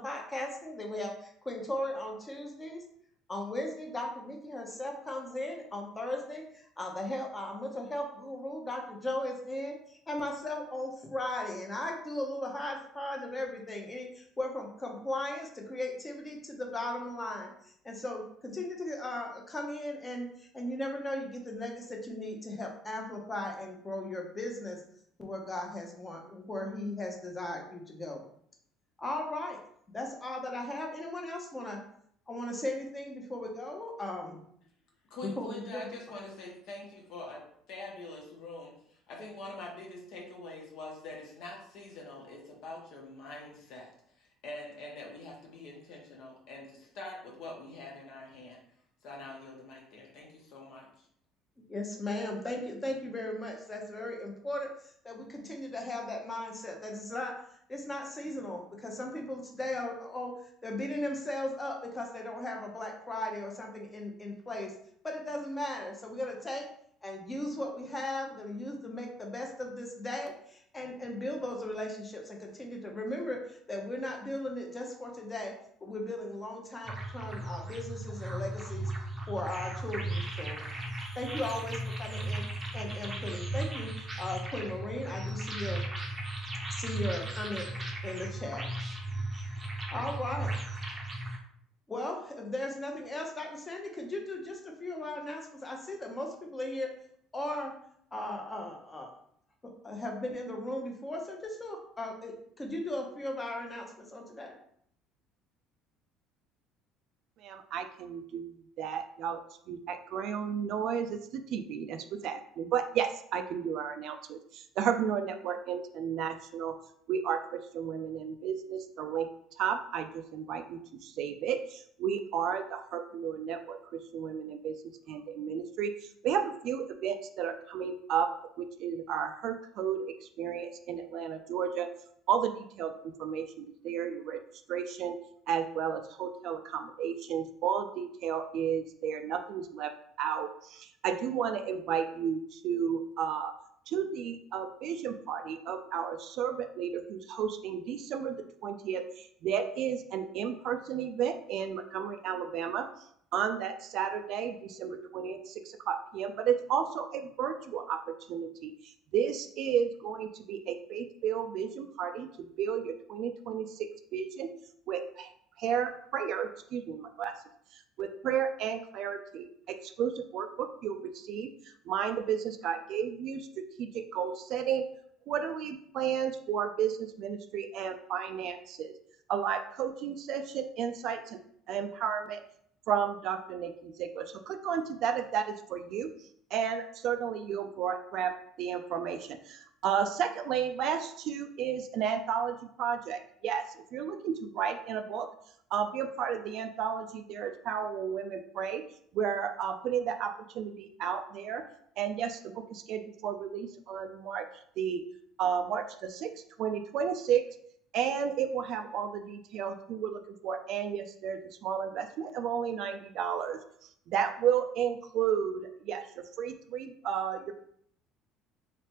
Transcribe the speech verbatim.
podcasting. Then we have Queen Tori on Tuesdays. On Wednesday, Doctor Nikki herself comes in. On Thursday, uh, the health, uh, mental health guru, Doctor Joe, is in. And myself on Friday. And I do a little hodgepodge of everything, anywhere from compliance to creativity to the bottom line. And so continue to uh, come in, and, and you never know, you get the nuggets that you need to help amplify and grow your business to where God has want, where He has desired you to go. All right, that's all that I have. Anyone else want to I want to say anything before we go? Um, Queen Linda, I just want to say thank you for a fabulous room. I think one of my biggest takeaways was that it's not seasonal, it's about your mindset, and, and that we have to be intentional and to start with what we have in our hand. So now I'll yield the mic there. Thank you so much. Yes, ma'am. Thank you. Thank you very much. That's very important that we continue to have that mindset. That it's not, it's not seasonal, because some people today are, oh, they're beating themselves up because they don't have a Black Friday or something in, in place. But it doesn't matter. So we're going to take and use what we have. We're going to use to make the best of this day and, and build those relationships and continue to remember that we're not building it just for today, but we're building long-term uh, businesses and legacies for our children. So thank you always for coming in and inputting. Thank you, uh, Queen Maureen. I do see your, see your comment in the chat. All right. Well, if there's nothing else, Doctor Sandy, could you do just a few of our announcements? I see that most people in here are uh, uh, uh, have been in the room before, so just so, uh, could you do a few of our announcements on today? Ma'am, I can do that. Y'all excuse background noise. It's the T V. That's what's happening. But yes, I can do our announcements. The Herpreneur Network International. We are Christian Women in Business. The link top, I just invite you to save it. We are the Herpreneur Network, Christian Women in Business and in Ministry. We have a few events that are coming up, which is our Her Code experience in Atlanta, Georgia. All the detailed information is there, your registration, as well as hotel accommodations. All detail is there. Nothing's left out. I do want to invite you to uh, to the uh, vision party of our servant leader, who's hosting December the twentieth. That is an in-person event in Montgomery, Alabama, on that Saturday, December twentieth, six o'clock p m But it's also a virtual opportunity. This is going to be a faith-filled vision party to build your twenty twenty-six vision with prayer, prayer, excuse me, my glasses, with prayer and clarity. Exclusive workbook you'll receive, Mind the Business God Gave You, strategic goal setting, quarterly plans for business, ministry, and finances. A live coaching session, insights and empowerment from Doctor Nikki Ziegler. So click on to that if that is for you, and certainly you'll grab the information. Uh, secondly, last two is an anthology project. Yes, if you're looking to write in a book, uh, be a part of the anthology. There is Power When Women Pray. We're uh, putting that opportunity out there. And yes, the book is scheduled for release on March the uh, March the sixth, twenty twenty-six. And it will have all the details who we're looking for. And yes, there's a small investment of only ninety dollars. That will include, yes, your free three, uh, your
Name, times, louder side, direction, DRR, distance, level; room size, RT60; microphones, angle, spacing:
voice 1, 0.0-2.8 3.3-17.5 17.8-24.8 25.2-28.2 29.0-29.6 29.9-31.8 32.3-34.4 35.2-35.9 51.7-54.7 55.0-57.3 57.7-64.7 65.0-66.7 67.0-75.5 75.8-78.9 79.3-80.7 81.1-82.5 82.7-83.9 84.2-85.9 86.7-87.7 88.0-88.7 89.9-90.6 91.9-96.9 97.3-97.7 98.1-99.1 99.8-102.3 102.6-104.6, left 1 dB, 15° left, 1 dB, 0.7 m, -37 dB
voice 2, 35.1-37.4 37.7-43.9 44.2-48.6 49.0-51.1, left 2 dB, 65° left, -1 dB, 1.1 m, -45 dB
sound 1, 76.8-91.4, right 1 dB, 15° right, 0.7 m, -36 dB
voice 3, 107.4-109.4 109.7-116.8 117.1-119.3 119.6-124.8 125.1-131.9 132.3-134.4 134.7-135.2 135.5-139.9 140.2-143.5 143.9-148.4 148.6-152.9 153.3-164.5 164.9-165.3 165.6-167.3 167.7-171.5 171.9-174.8 175.3-178.9 179.3-181.4 181.7-182.4 182.9-186.1 186.5-195.3 195.7-198.8 199.1-201.6 202.0-204.5 204.8-205.0 205.4-206.3 206.6-207.4 207.9-213.6 214.1-217.5, right 8 dB, 60° right, 7 dB, 0.4 m, -33 dB
3.3 x 3.2 x 2.9 m, 0.67 s
cardioid pair, 130°, 0 cm